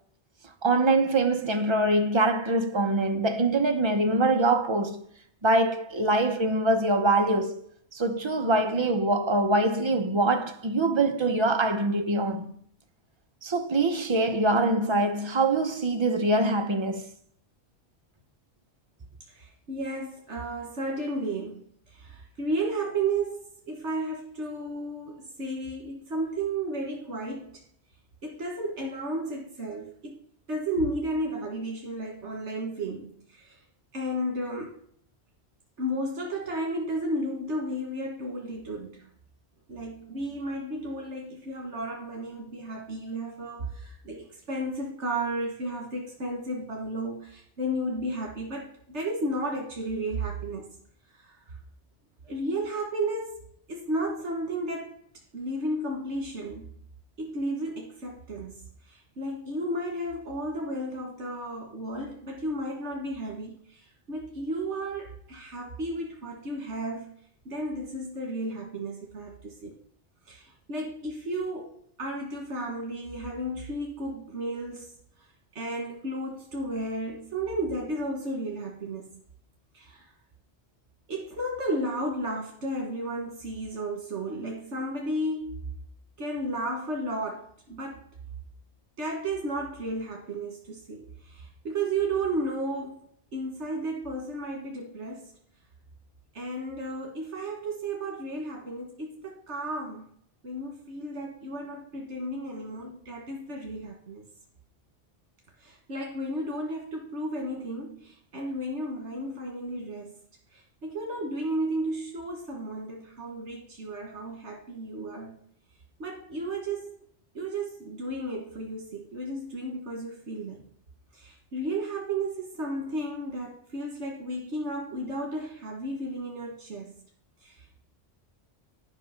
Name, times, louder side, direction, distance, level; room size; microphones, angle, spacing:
voice 1, 0.6-5.0 5.4-7.6 7.9-12.5 13.4-17.1, right 2 dB, 25° right, 0.9 m, -24 dB
voice 2, 19.3-21.6 21.9-27.6 28.2-30.2 30.5-33.6 33.9-34.8 35.8-39.0 39.7-50.7 51.2-51.4 52.2-53.4 53.7-55.0 55.3-56.7 57.2-58.5 58.9-67.1 67.5-69.8 70.3-74.9 75.6-79.1 79.7-80.0 81.1-85.7 86.2-88.0 89.0-93.0 93.3-95.3 96.3-100.1 100.4-104.2 105.6-110.1 110.5-115.4 116.0-116.9 117.3-120.6 121.1-126.9 127.4-127.6, right 1 dB, 85° right, 1.9 m, -33 dB
11.0 x 5.7 x 5.8 m
omnidirectional pair, 1.2 m